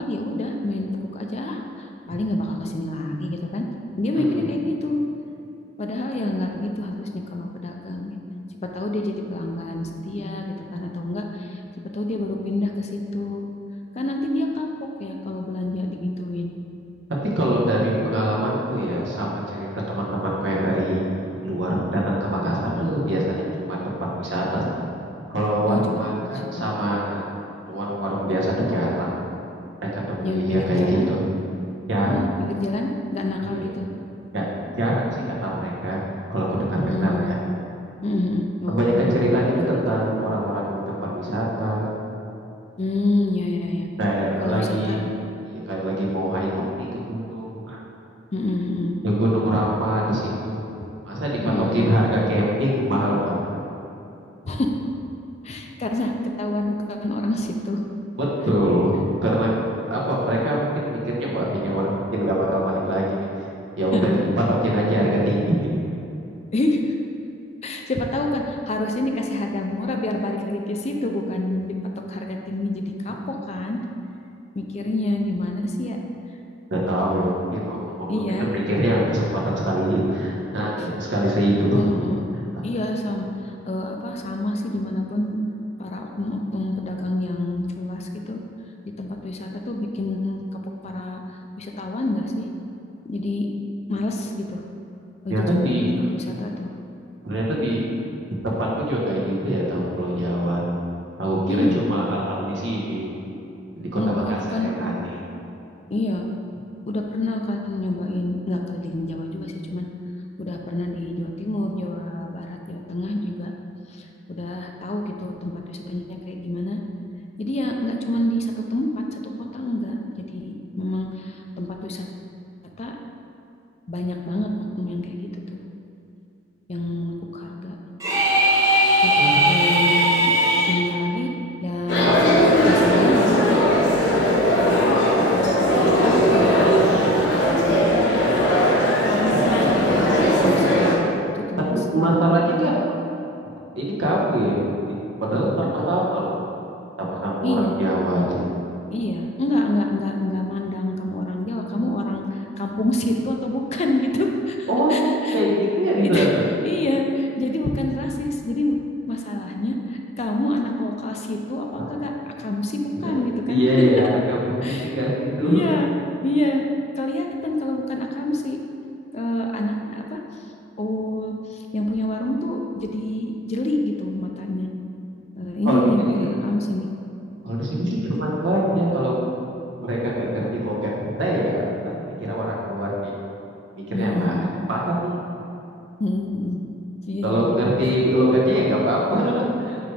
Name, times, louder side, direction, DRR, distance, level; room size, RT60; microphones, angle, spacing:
voice 1, 0.0-3.7 4.0-5.0 5.8-8.2 8.7-11.6 11.9-13.4 13.9-16.5 25.7-26.7 30.2-31.1 32.0-33.9 36.9-37.3 38.0-39.8 42.8-43.9 44.4-45.0 48.3-48.9 51.4-52.0 54.5-54.7 55.4-57.8 63.9-64.4 66.5-66.8 67.6-71.8 72.1-73.8 74.6-76.0 78.1-78.5 80.8-80.9 81.7-82.2 82.6-85.4 85.8-88.4 88.8-90.4 90.8-91.2 91.6-92.5 93.1-93.5 93.9-94.6 95.2-96.7 101.5-101.9 104.0-104.2 104.5-104.7 105.9-106.3 106.9-109.9 110.4-113.5 113.9-116.8 117.4-119.2 119.5-122.1 122.8-123.0 123.9-124.5 124.8-125.6 126.7-127.8 129.0-129.1 129.5-130.3 130.7-131.3 131.6-132.3 132.7-133.6 134.1-135.0 135.3-137.8 139.0-141.0 141.3-142.3 142.6-142.7 147.4-147.7 148.9-155.4 156.0-156.3 156.6-158.8 159.1-162.1 162.4-163.7 164.6-165.0 165.4-165.9 166.2-166.7 167.0-168.6 169.1-170.2 170.8-174.7 175.3-176.9 177.8-178.4 183.9-184.5 186.0-186.6 187.1-187.6, left 1 dB, 35° left, 3 dB, 0.4 m, -27 dB
voice 2, 17.2-19.7 19.9-21.0 21.4-24.7 25.3-27.2 27.7-29.1 29.8-31.2 31.9-32.1 33.4-33.7 34.3-34.5 34.7-35.0 35.4-36.0 36.3-37.4 38.7-41.9 44.0-45.1 45.4-47.8 49.0-50.6 51.0-53.6 58.2-59.5 59.9-63.3 63.8-64.1 64.5-65.6 76.7-81.8 82.3-82.6 95.3-95.8 97.2-98.1 98.4-100.6 101.2-103.1 103.8-105.1 129.2-129.4 139.3-139.4 141.7-142.8 143.8-144.7 145.2-146.4 147.0-148.5 154.7-155.0 155.3-156.4 161.8-161.9 162.9-163.1 163.5-165.7 175.6-176.3 177.4-179.2 179.8-181.9 182.2-183.1 183.9-184.3 184.7-185.1 187.2-189.8, equal, 85° right, -3 dB, 1.2 m, -23 dB
sound 1, 128.0-130.8, equal, 20° right, 0.7 m, -18 dB
sound 2, 131.9-140.9, equal, 70° left, 1.0 m, -18 dB
8.9 x 3.4 x 3.3 m, 2.7 s
head